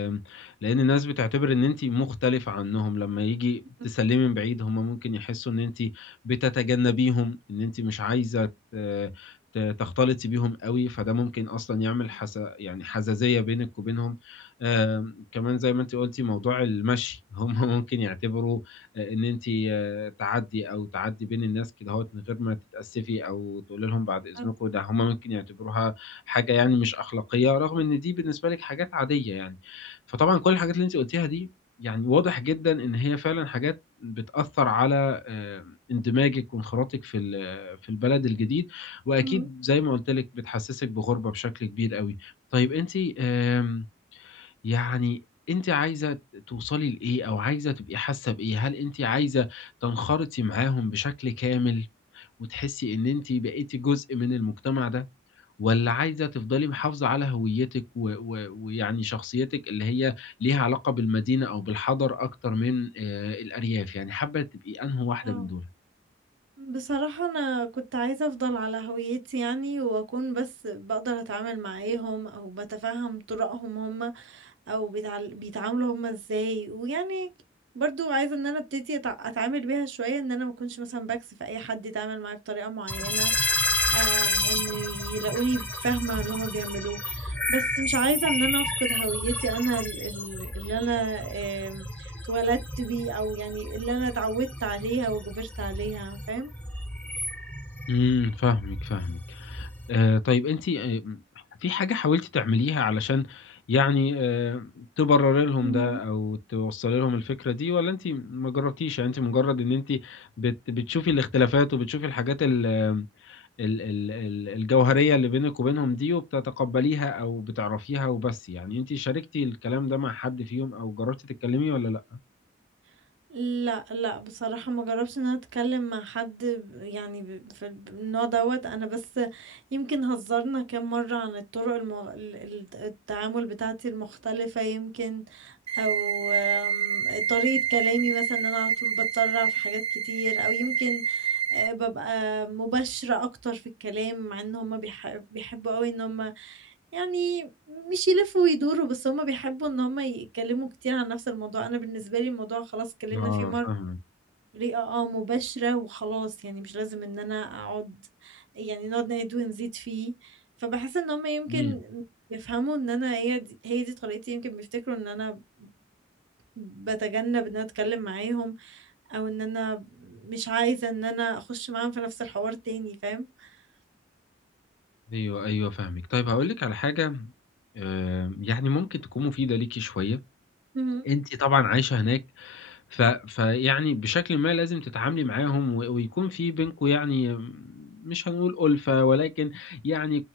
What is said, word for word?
آمم، لإن الناس بتعتبر إن أنتِ مختلفة عنّهم، لمّا ييجي إمم. تسلّمي من بعيد هم ممكن يحسّوا إن أنتِ بتتجنّبيهم، إن أنتِ مش عايزة ت ت تختلطي بيهم أوي، فده ممكن أصلًا يعمل حس يعني حزازية بينِك وبينهم. آمم، كمان زي ما أنتِ قُلتِ موضوع المشي، هم ممكن يعتبروا آآ إن أنتِ تعدّي أو تعدّي بين الناس كدهوّة من غير ما تتأسفي أو تقولي لهم بعد إمم. إذنكم، ده هم ممكن يعتبروها حاجة يعني مش أخلاقية، رغم إن دي بالنسبة لِك حاجات عادية يعني. فطبعًا كل الحاجات اللي أنتِ قُلتيها دي يعني واضح جدًا إن هي فعلًا حاجات بتأثّر على آآ اندماجِك وانخراطِك في ال في البلد الجديد، اهم. وأكيد زي ما قُلت لِك بتحسّسِك بغُربة بشكل كبير أوي. طيب أنتِ آمم يعني أنتِ عايزة ت توصلي لإيه أو عايزة تبقي حاسة بإيه؟ هل أنتِ عايزة تنخرطي معاهم بشكل كامل وتحسي إن أنتِ بقيتِ جزء من المجتمع ده، والّا عايزة تفضلي محافظة على هويتِك و و ويعني شخصيتِك اللي هي ليها علاقة بالمدينة أو بالحَضَر أكتر من آآ الأرياف، يعني حابة تبقي أنهو واحدة من آه. دول؟ بصراحة أنا كنت عايزة أفضل على هويتي يعني، وأكون بس باقدر أتعامل معاهم أو باتفهم طرقهم هم، أو بيتعل بيتعاملوا هم إزاي، ويعني برضه عايزة إن أنا أبتدي أتع أتعامل بيها شوية، إن أنا ما أكونش مثلًا باكسف أي حد يتعامل معايا بطريقة معينة، آمم، وإنه يلاقوني فاهمة اللي هُم بيعملوه، بس مش عايزة إن أنا أفقد هويتي أنا ال ال اللي أنا آمم، اتولدت بيه أو يعني اللي أنا اتعودت عليها وكبرت عليها، فاهم؟ إمم، فاهمِك، فاهمِك. آآ طيب أنتِ آمم في حاجة حاولتِ تعمليها علشان يعني آآ تبرّري لهم ده اهم. أو توصّلي لهم الفكرة دي والّا أنتِ ما جرّبتيش، يعني أنتِ مجرّد إن أنتِ بت بتشوفي الاختلافات وبتشوفي الحاجات ال ال ال ال الجوهرية اللي بينِك وبينهم دي وبتتقبّليها أو بتعرفيها وبس يعني، أنتِ شاركتِ الكلام ده مع حد فيهم أو جرّبتِ تتكلّمي والّا لأ؟ لأ، لأ، بصراحة ما جرّبتش إن أنا أتكلّم مع حد ب يعني ب في بالنوع دوّة، أنا بس يمكن هزّرنا كام مرّة عن الطُرق الم ال الت التعامل بتاعتي المختلفة يمكن، أو آمم، طريقة كلامي مثلًا إن أنا على طول باتسرّع في حاجات كتير، أو يمكن آآ، بابقى مباشرة أكتر في الكلام، مع إن هُم بيح بيحبّوا أوي إن هُم يعني مش يلفّوا ويدوروا، بس هُم بيحبّوا إن هُم يتكلّموا كتير عن نفْس الموضوع، أنا بالنسبة لي الموضوع خلاص اتكلّمنا فيه آه، مرّة فاهمِك. بطريقة آه مباشرة وخلاص، يعني مش لازم إن أنا أقعد يعني نقعد نعيد ونزيد فيه، فباحس إن هُم إمم. يمكن بيفهموا إن أنا هي دي هي دي طريقتي، يمكن بيفتكروا إن أنا باتجنب إن أنا أتكلّم معاهم، أو إن أنا مش عايزة إن أنا أخُش معاهم في نفْس الحوار تاني، فاهم؟ أيوه، أيوه فاهمِك. طيب هاقول لِك على حاجة آآ يعني ممكن تكون مفيدة ليكِ شوية. اهم. أنتِ طبعًا عايشة هناك ف فيعني بشكلٍ ما لازم تتعاملي معاهم و ويكون في بينكم يعني مش هنقول أُلفة ولكن يعني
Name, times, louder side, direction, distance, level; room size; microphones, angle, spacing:
voice 1, 0.0-31.5 31.8-33.7 34.0-43.9 44.2-45.2 45.5-46.2 46.5-51.9 52.2-55.1 55.6-65.6 97.9-101.2 101.6-122.2 153.1-154.0 161.5-161.8 175.1-177.3 177.8-180.2 181.0-190.2, left 5 dB, 80° left, 0.4 m, -26 dB
voice 2, 66.6-77.3 77.7-96.5 105.6-106.0 123.3-153.7 154.5-162.0 162.3-165.7 166.6-173.5 180.7-181.0, right 4 dB, 80° right, 0.6 m, -30 dB
sound 1, 82.8-82.9 83.5-84.3 85.4-86.9, left 1 dB, 55° left, 0.8 m, -48 dB
sound 2, 82.9-99.9, left 2 dB, 10° left, 0.6 m, -31 dB
sound 3, 135.7-141.7, right 8 dB, 35° right, 0.6 m, -27 dB
2.9 x 2.4 x 2.7 m
head